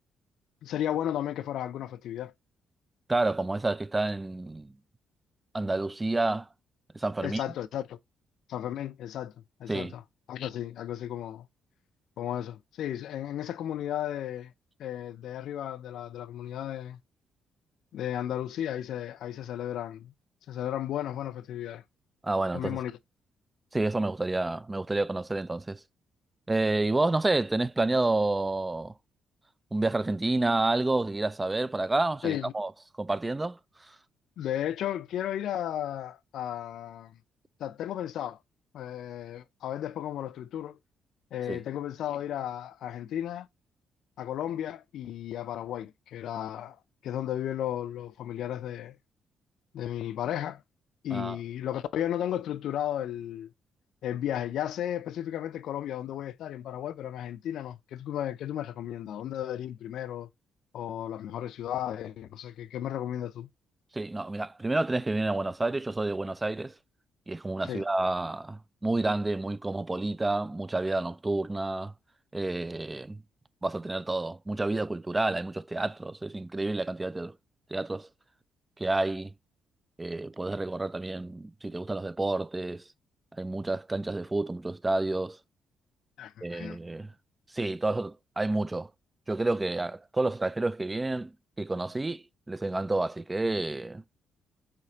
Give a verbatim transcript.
Sería bueno también que fuera alguna festividad. Claro, como esa que está en Andalucía, de San Fermín. Exacto, exacto. San Fermín, exacto, Sí, exacto. Algo así, algo así como, como eso. Sí, en, en esas comunidades eh, de arriba de la, de la comunidad de, de Andalucía, ahí se, ahí se celebran, se celebran buenas, buenas festividades. ah, bueno, Es muy entonces, bonito. sí, eso me gustaría, me gustaría conocer entonces. Eh, y vos, no sé, ¿tenés planeado un viaje a Argentina, algo que quieras saber por acá, ya que Sí, estamos compartiendo? de hecho, quiero ir a, a- o sea, tengo pensado, eh, a ver después cómo lo estructuro. Eh, Sí. tengo pensado ir a, a Argentina, a Colombia y a Paraguay, que era, que es donde viven los, los familiares de, de mi pareja. Ah, Y lo que todavía no tengo estructurado el, el viaje. Ya sé específicamente en Colombia dónde voy a estar y en Paraguay, pero en Argentina no. ¿Qué tú me, qué tú me recomiendas? ¿Dónde debería ir primero? ¿O las mejores ciudades? No sé, ¿qué, qué me recomiendas tú? sí, no, mira, primero tenés que venir a Buenos Aires, yo soy de Buenos Aires, y es como una Sí, ciudad muy grande, muy cosmopolita, mucha vida nocturna, eh, vas a tener todo, mucha vida cultural, hay muchos teatros, es increíble la cantidad de teatro- teatros que hay, eh, podés recorrer también si te gustan los deportes, hay muchas canchas de fútbol, muchos estadios, ah, me imagino. eh, sí, todo eso, hay mucho. Yo creo que a todos los extranjeros que vienen, que conocí, les encantó, así que...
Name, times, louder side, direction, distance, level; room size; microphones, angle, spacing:
voice 1, 0.6-2.3 7.2-8.0 8.5-9.3 9.6-10.0 10.3-11.5 12.2-14.5 14.8-17.0 17.9-20.1 20.5-21.8 22.5-22.9 32.2-32.5 34.4-37.2 37.6-38.4 38.7-40.8 41.3-43.5 44.2-46.8 47.0-49.0 49.7-50.6 51.0-53.5 54.0-60.3 60.7-63.5 67.6-67.8 86.2-86.8, left 11 dB, 75° left, 0.5 m, -34 dB
voice 2, 3.1-4.7 5.5-6.5 6.9-7.4 9.7-9.9 22.2-22.8 23.7-25.8 26.5-28.9 29.7-32.7 33.0-33.6 41.5-41.6 51.1-51.4 63.9-66.7 67.3-71.9 72.3-73.2 73.6-77.3 77.7-78.1 78.8-79.3 80.0-82.8 83.4-85.4 86.4-87.1 87.5-88.9 89.3-94.0, right 2 dB, 20° right, 0.3 m, -29 dB
5.1 x 3.2 x 2.8 m
cardioid pair, 90°, 0 cm